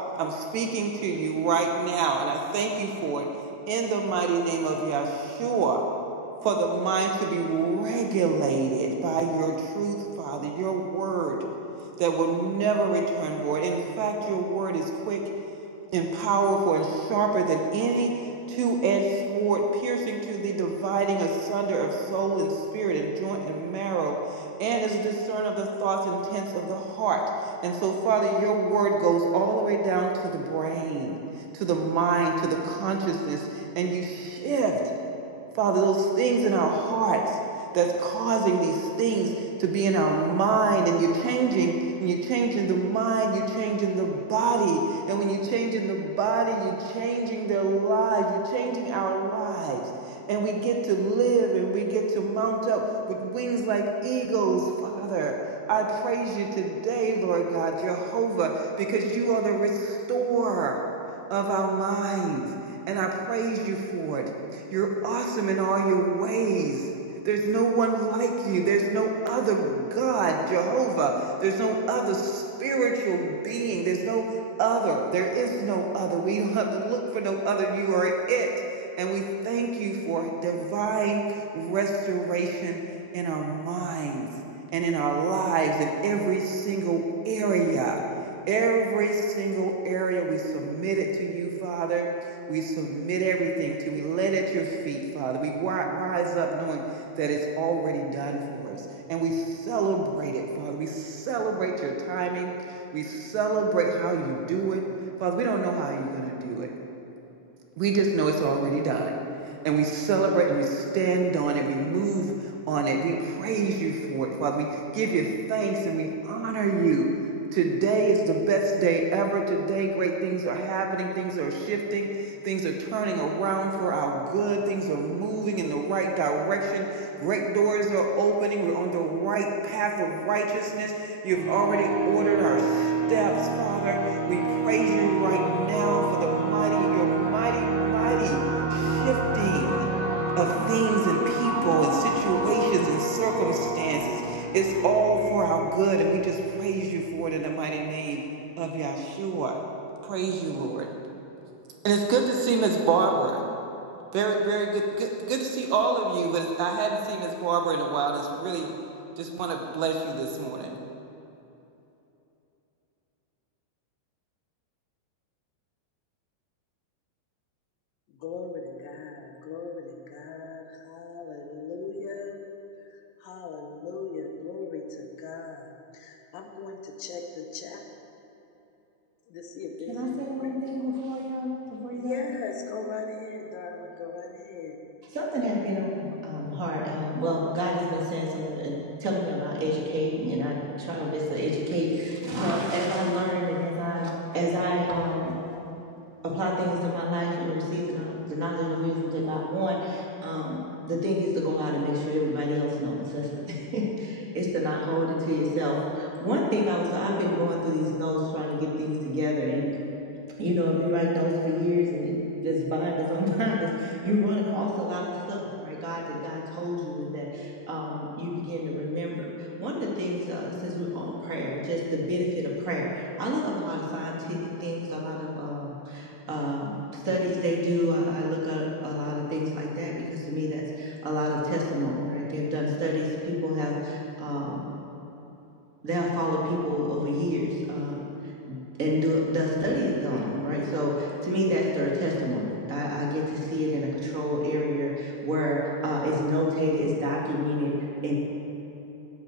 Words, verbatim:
I'm speaking to you right now, and I thank you for it in the mighty name of Yeshua, for the mind to be regulated by your truth, Father, your word that will never return void. In fact, your word is quick and powerful and sharper than any two-edged sword, piercing to the dividing asunder of soul and spirit and joint and marrow, and is a discerner of the thoughts and intents of the heart. And so, Father, your word goes all the way down to the brain, to the mind, to the consciousness, and you shift, Father, those things in our hearts that's causing these things to be in our mind, and you're changing, when you change in the mind, you change in the body, and when you change in the body, you're changing their lives, you're changing our lives, and we get to live, and we get to mount up with wings like eagles, Father. I praise you today, Lord God, Jehovah, because you are the restorer of our minds, and I praise you for it. You're awesome in all your ways. There's no one like you. There's no other God, Jehovah. There's no other spiritual being. There's no other. There is no other. We don't have to look for no other. You are it. And we thank you for divine restoration in our minds and in our lives in every single area. Every single area we submit it to you, Father. We submit everything to you. We lay it at your feet, Father. We rise up knowing that it's already done for us. And we celebrate it, Father. We celebrate your timing. We celebrate how you do it. Father, we don't know how you're going to do it. We just know it's already done. And we celebrate and we stand on it. We move on it. We praise you for it, Father. We give you thanks and we honor you. Today is the best day ever. Today, great things are happening. Things are shifting. Things are turning around for our good. Things are moving in the right direction. Great doors are opening. We're on the right path of righteousness. You've already ordered our steps, Father. We praise you right now for the mighty, your mighty, mighty shifting of things and people and situations and circumstances. It's all for our good, and we just praise you for it in the mighty name of Yeshua. Praise you, Lord. And it's good to see Miss Barbara. Very, very good. Good, good to see all of you, but I hadn't seen Miss Barbara in a while. It's really just want to bless you this morning. Glory to God. Glory to God. Hallelujah. Hallelujah. Glory to God. I'm going to check the chat to see if there's. Can I say one thing before you? Before you yes, go right ahead, darling. Go right ahead. Something has been on um, heart. Um, well, God has been saying something and telling me about educating, and I try my best to educate. Um, as I learn and as I as I um, apply things in my life and receive the, the knowledge and wisdom that God wants. Um, the thing is to go out and make sure everybody else knows. It's to not hold it to yourself. One thing I was, I've been going through these notes trying to get things together, and you know, if you write notes for years and just binders on binders, you run across a lot of stuff, right? God that God told you and that um, you begin to remember. One of the things, uh, since we're on prayer, just the benefit of prayer. I look up a lot of scientific things, a lot of um, um, studies they do. I, I look up a lot of things like that because to me that's a lot of testimony, right? They've done studies. People have um, they have followed people over years um, and do the studies on them, right? So to me, that's their testimony. I, I get to see it in a controlled area where uh, it's notated, it's documented, and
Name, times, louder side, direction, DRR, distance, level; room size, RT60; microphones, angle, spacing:
voice 1, 0.2-3.3 3.7-5.8 6.4-11.4 12.0-15.2 15.9-18.1 18.5-34.8 35.6-37.4 37.7-55.4 55.7-60.8 61.3-66.9 67.3-82.8 83.1-84.3 84.7-88.0 88.5-92.1 92.5-104.9 105.2-106.7 107.8-109.1 109.5-117.1 117.5-138.4 138.7-139.9 140.4-148.2 148.6-149.6 150.0-150.9 151.8-153.4 154.1-158.7 159.2-160.8, right 4 dB, 75° right, 3 dB, 2.9 m, -26 dB
sound 1, 131.3-146.6, right 3 dB, 25° right, 2.9 m, -28 dB
voice 2, 168.2-172.4 172.9-177.8 179.3-180.9 181.9-184.8, left 4 dB, 80° left, 4 dB, 2.0 m, -38 dB
voice 3, 179.9-182.2 185.1-195.3 196.2-200.6 200.9-209.7 210.4-234.7 235.8-248.1, equal, 45° right, -3 dB, 1.0 m, -28 dB
13.5 x 9.2 x 8.9 m, 3.0 s
omnidirectional pair, 5.4 m